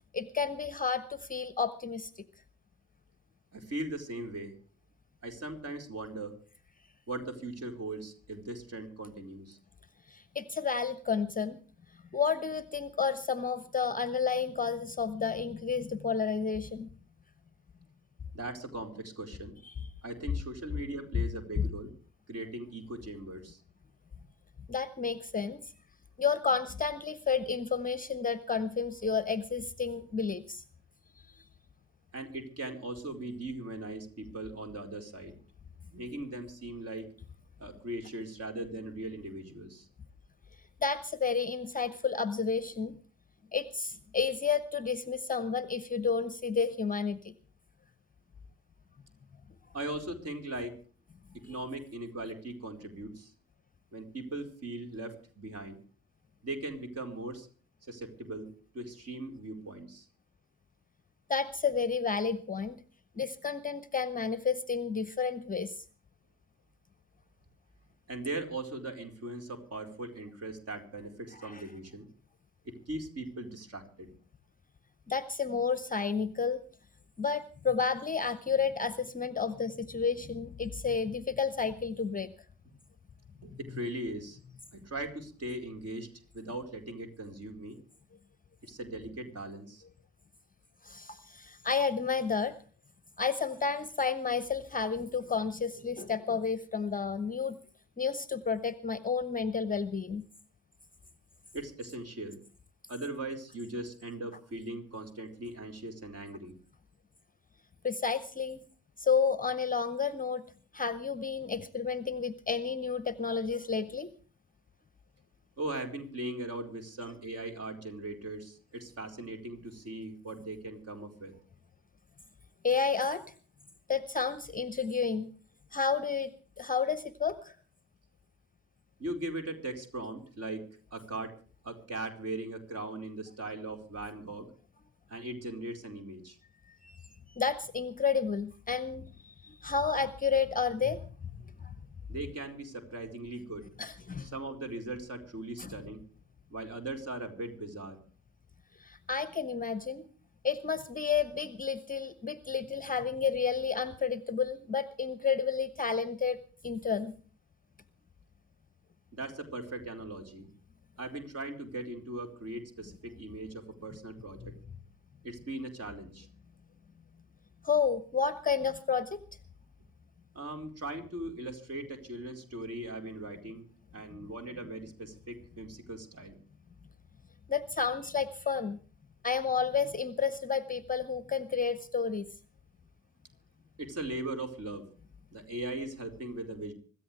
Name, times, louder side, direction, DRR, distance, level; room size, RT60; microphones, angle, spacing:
voice 1, 0.1-2.3 10.1-11.6 12.1-16.9 19.6-19.8 21.1-21.2 21.6-21.7 24.7-25.7 26.2-30.6 40.8-43.0 43.5-47.3 61.3-62.8 63.2-65.8 71.3-71.6 75.1-76.6 77.2-82.3 90.8-92.6 93.2-97.6 98.0-100.3 107.8-108.7 109.0-110.4 110.7-114.1 122.6-123.3 123.9-125.3 125.7-126.3 126.6-127.5 136.8-137.0 137.3-141.0 141.6-141.7 143.8-144.3 145.6-145.7 148.8-150.1 150.4-157.1 167.6-169.2 174.2-174.3 177.5-178.8 179.2-182.3, left 6 dB, 20° left, 15 dB, 1.1 m, -31 dB
voice 2, 3.5-4.5 5.2-6.4 7.1-9.6 18.3-19.5 20.0-21.9 22.3-23.6 32.1-35.3 35.9-37.1 37.6-39.9 49.7-50.8 51.3-53.3 53.9-55.8 56.4-57.5 57.8-60.1 68.1-72.1 72.6-74.1 83.4-84.4 84.7-86.1 86.3-87.8 88.6-89.8 95.8-95.9 101.5-102.4 102.9-106.5 115.6-121.3 129.0-131.3 131.6-134.5 135.1-136.4 142.1-143.7 144.2-146.0 146.5-148.0 159.1-160.5 161.0-164.5 165.2-166.3 170.3-176.4 183.8-184.9 185.3-186.7, right 2 dB, 35° right, 4 dB, 4.4 m, -39 dB
25.0 x 14.0 x 3.3 m, 0.41 s
figure-of-eight pair, 45°, 41 cm